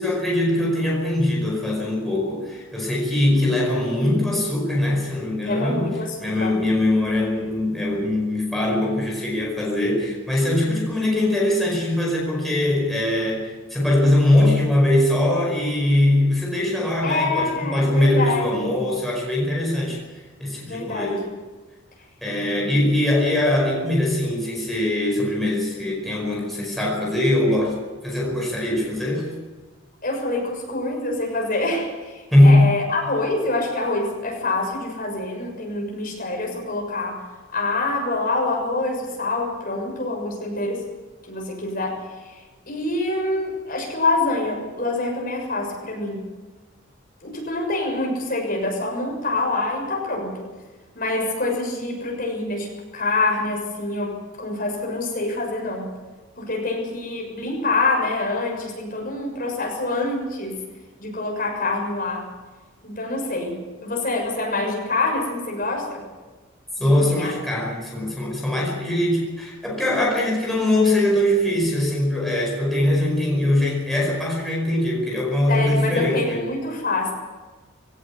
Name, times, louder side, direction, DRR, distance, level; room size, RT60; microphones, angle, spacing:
voice 1, 0.0-20.0 20.4-21.2 22.2-27.8 28.0-29.3 32.3-32.7 66.8-76.5, left 1 dB, ahead, -3 dB, 5.0 m, -21 dB
voice 2, 5.4-6.6 17.0-18.7 20.7-21.3 30.0-37.2 37.5-40.8 41.3-42.0 42.7-46.2 47.2-50.4 50.9-55.9 56.4-60.6 61.0-62.3 62.8-66.0 66.8-67.3 75.5-77.1, left 2 dB, 45° left, 0 dB, 6.7 m, -26 dB
21.5 x 17.5 x 8.4 m, 1.3 s
head